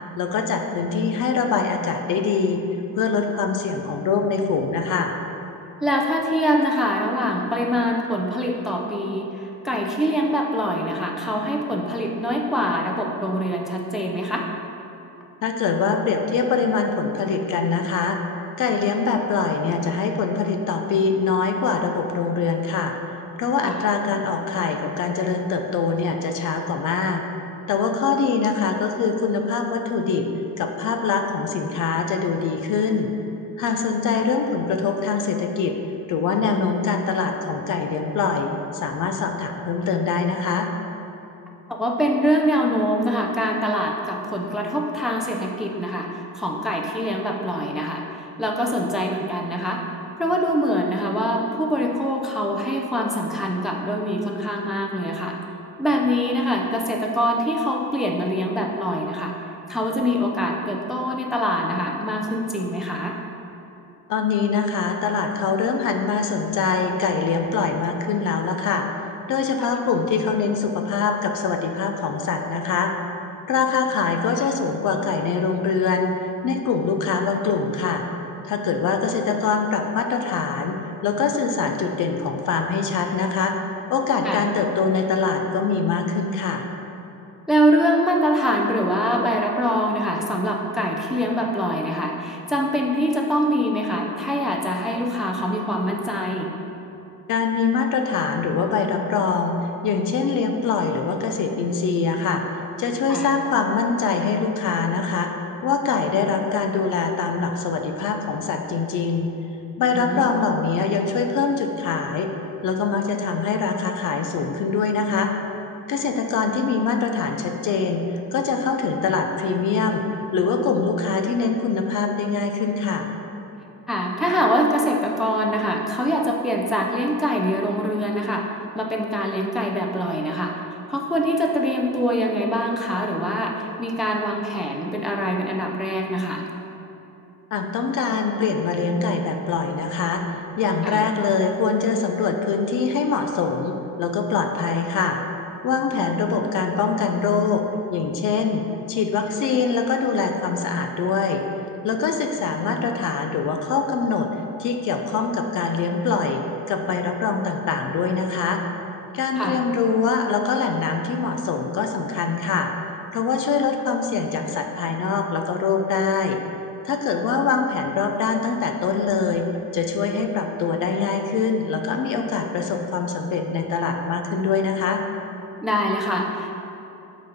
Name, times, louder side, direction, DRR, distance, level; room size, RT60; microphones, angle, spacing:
voice 1, 0.2-2.6 3.0-5.1 15.4-18.2 18.6-22.9 23.4-27.2 27.7-30.3 30.6-33.1 33.6-35.8 36.1-40.7 64.1-68.9 69.3-72.9 73.5-78.0 78.4-83.6 83.9-86.6 97.3-99.6 99.8-109.3 109.8-112.3 112.6-115.3 115.9-120.0 120.3-123.1 137.5-145.2 145.6-147.6 147.9-148.6 148.9-151.5 151.8-154.3 154.6-158.6 159.1-162.7 163.1-166.4 166.8-169.5 169.7-175.0, left 5 dB, 60° left, 5 dB, 0.7 m, -23 dB
voice 2, 5.8-14.5 23.6-23.8 41.7-49.8 50.2-55.4 55.8-59.3 59.7-63.2 84.2-84.4 87.5-96.5 103.1-103.3 109.9-110.3 123.9-128.5 128.7-130.5 130.9-136.5 140.8-141.0 145.9-146.2 159.4-159.6 175.6-176.5, equal, ahead, 0 dB, 0.5 m, -24 dB
8.3 x 4.0 x 5.1 m, 2.8 s
cardioid pair, 140°, 35 cm